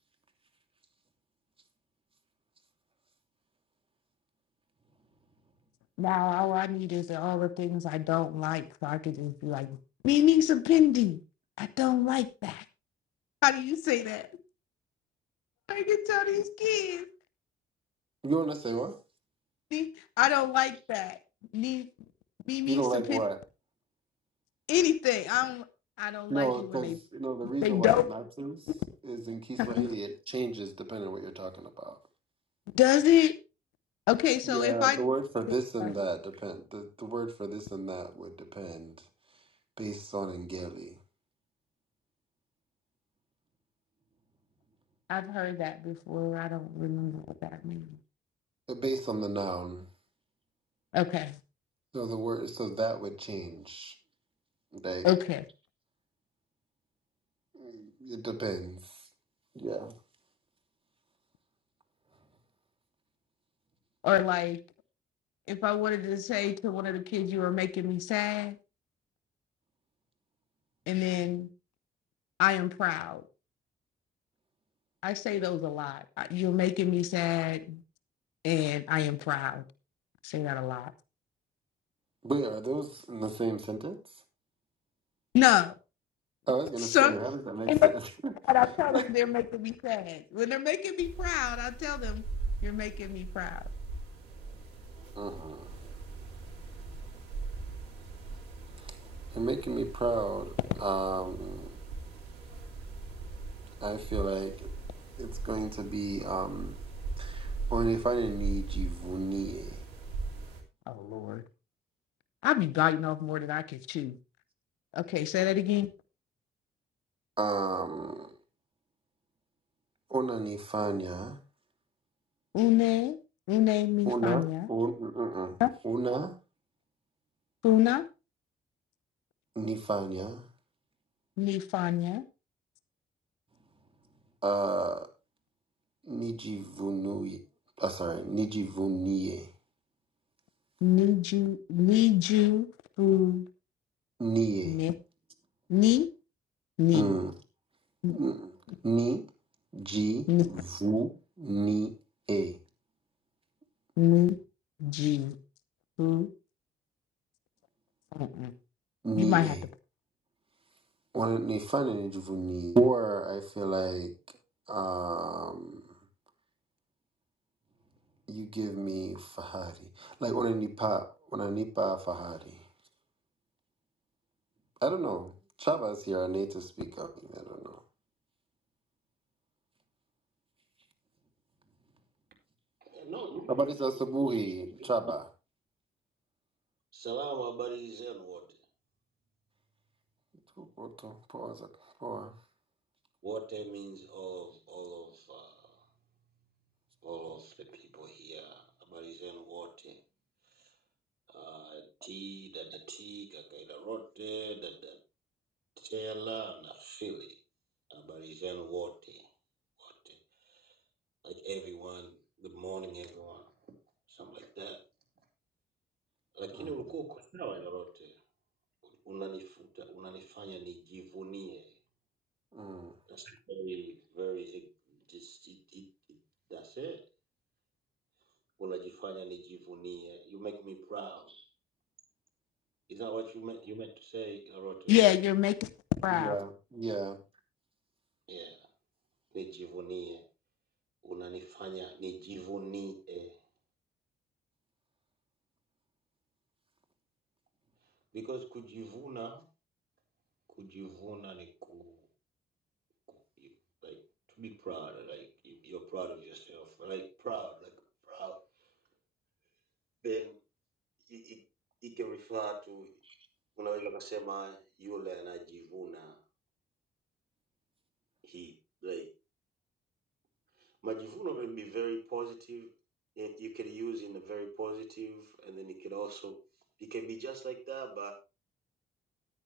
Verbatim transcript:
Now all I need is all the things I don't like, so I could just be like, Mimi Sapindi, I don't like that. How do you say that? I can tell these kids. You want to say what? I don't like that. Me, Mimi you don't Sapindi. Like what? Anything. I don't. I don't no, like it when they. You know the reason why don't. It matches is in Kiswahili it changes depending on what you're talking about. Does it? Okay, so yeah, if I the word for this and that depend. The, the word for this and that would depend based on Ngeli. I've heard that before. I don't remember what that means. But based on the noun. Okay. So the word, so that would change. They, okay. It depends. Yeah. Or like, if I wanted to say to one of the kids, you were making me sad. And then I am proud. I say those a lot. You're making me sad and I am proud. I say that a lot. Wait, are those in the same sentence? No. I was going to say, how does that make sense? But I tell them they're making me sad. When they're making me proud, I tell them, you're making me proud. Uh-huh. You're making me proud. Um, I feel like it's going to be um, Onefane Jivunie. Oh, Lord. I'll be biting off more than I can chew. Okay, say that again. Um, Unanifanya. Une. Une nifanya. Una. Uh, uh, una. Una. Nifanya. Nifanya. Uh, Nijivunie. Uh, sorry, Nijivunie. Niju. Niju. Nie. Ni. Ni. Mm. Ni. Ji. Vu. Ni. E. Ni. Ji. Vu. You might have to. When they find an Nijivunie, or I feel like um, you give me Fahari. Like when I nipa, when I nipa Fahari. I don't know. Chava's here, a native speaker. I don't know. No. Habari za asubuhi, Chaba. Salamu, habari zenu wote. Wote, poa za poa. Wote means all of all of uh, all of the people here. Habari zenu wote. Uh, T, dada T, kakaida rote, dada Tela na Philly. Habari zenu wote. Wote. Like everyone. Good morning, everyone. Something like that. Lakini ulikuwa uko sawa ile rote. Unanifuta, unanifanya nijivunie. Mm. That's very, very, just, it, it, it, that's it. Unajifanya nijivunie. You make me proud. Is that what you meant, you meant to say, Rote? Yeah, you're making me proud. Yeah, yeah. Yeah. Nijivunie. Unanifanya nijivunie. Because kujivuna, kujivuna ni ku, ku you, like to be proud, like you, you're proud of yourself, like proud, like proud. Then it, it, it can refer to, unaweza kusema yule anajivuna. He like majivuno can be very positive, and you can use in a very positive, and then it can also. It can be just like that, but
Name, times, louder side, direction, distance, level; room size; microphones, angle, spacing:
voice 1, 6.0-9.8 10.0-11.2 11.6-12.6 13.4-14.3 15.7-17.1 19.7-19.9 20.2-21.2 21.5-21.9 22.5-23.2 24.7-25.6 26.0-27.0 27.6-28.0 29.6-29.9 32.7-33.4 34.1-35.0 35.8-35.9 45.1-48.0 50.9-51.4 55.0-55.4 64.0-64.6 65.5-68.6 70.9-71.5 72.4-73.2 75.0-77.8 78.4-79.6 80.2-80.9 85.3-85.7 86.8-87.1 87.7-87.9 88.5-92.2 92.6-93.6 110.9-111.4 112.4-114.2 114.9-115.9 122.5-123.2 123.5-124.7 125.6-125.7 127.6-128.1 131.4-132.2 140.8-142.7 143.0-143.4 144.6-144.9 145.7-146.1 146.8-147.2 148.0-148.2 150.3-150.5 154.0-154.4 154.8-155.4 156.0-156.3 158.1-158.5 159.2-159.5 234.9-235.7 236.0-236.4, left 14 dB, 80° left, 0.8 m, -27 dB
voice 2, 18.2-19.0 22.7-23.4 26.3-28.7 29.0-32.0 34.4-39.0 39.8-40.9 48.7-49.9 51.9-53.9 54.7-55.1 57.5-59.0 59.5-59.9 82.2-84.0 86.5-88.3 88.9-89.0 95.2-95.7 98.8-99.0 99.3-101.7 103.8-104.7 105.2-106.8 107.2-109.8 117.4-118.3 120.1-121.4 124.0-125.6 125.8-126.4 129.5-130.5 134.4-135.1 136.0-137.4 137.8-139.5 144.2-144.8 146.9-147.3 148.1-148.5 148.8-149.2 149.7-151.1 151.4-151.9 152.3-152.6 159.0-159.6 161.1-164.1 164.7-165.8 168.3-172.7 174.8-175.3 175.6-177.8 183.5-185.3 190.6-192.3 216.6-216.7 222.5-222.9 236.1-237.2 263.1-263.2, right 3 dB, 25° right, 3.0 m, -32 dB
sound 1, 91.0-110.6, right 3 dB, 80° right, 3.0 m, -39 dB
voice 3, 182.8-183.5 184.8-184.9 186.9-188.6 193.2-195.9 197.0-200.0 200.5-200.7 201.3-205.0 205.8-207.3 207.9-209.3 209.8-210.7 211.2-213.4 214.1-214.8 216.3-218.2 218.8-221.7 223.1-225.8 226.1-226.2 226.5-227.0 228.6-231.3 232.9-235.1 238.3-238.7 239.3-240.2 241.0-243.4 248.1-249.4 250.6-252.0 253.1-253.5 253.8-254.0 254.4-257.7 258.0-258.4 260.0-260.3 261.1-261.4 261.8-262.9 263.6-266.2 268.2-268.5 268.8-269.1 270.6-272.7 273.2-276.3 276.8-278.1, right 5 dB, 50° right, 4.4 m, -42 dB
14.0 x 9.6 x 3.3 m
hypercardioid pair, 45°, 21 cm